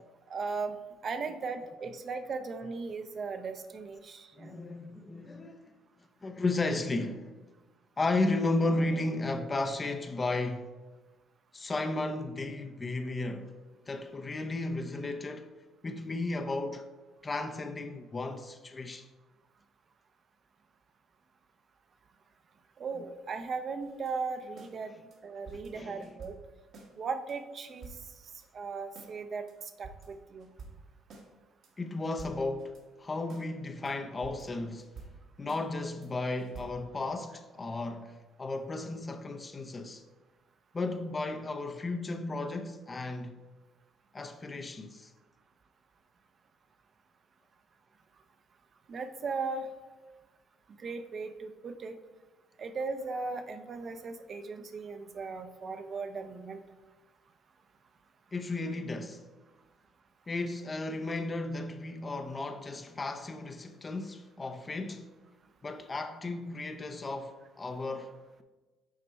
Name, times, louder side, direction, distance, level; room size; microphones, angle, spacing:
voice 1, 0.3-0.8 1.0-4.6 22.8-24.9 25.2-26.4 27.0-27.9 28.5-29.5 29.8-30.5 48.9-49.7 50.8-51.9 52.6-56.6, right 4 dB, 50° right, 0.7 m, -37 dB
voice 2, 4.4-5.7 6.2-7.3 8.0-10.7 11.5-13.6 13.9-15.5 15.8-16.9 17.2-19.1 25.7-26.1 31.8-32.7 33.0-34.9 35.4-40.0 40.7-43.4 44.1-45.1 58.3-59.3 60.3-65.1 65.6-68.1, left 2 dB, 30° left, 0.5 m, -34 dB
sound 1, 23.8-24.7 25.1-25.2 25.5-26.9 27.3-27.4 27.7-28.5 28.9-29.1 29.5-29.6 29.8-31.3 31.6-31.7 32.0-32.8 33.3-33.5 33.9-34.0 34.2-35.6 36.0-36.1 36.4-36.6, right 4 dB, 65° right, 1.4 m, -50 dB
7.4 x 4.4 x 4.2 m
supercardioid pair, 75°, 0 cm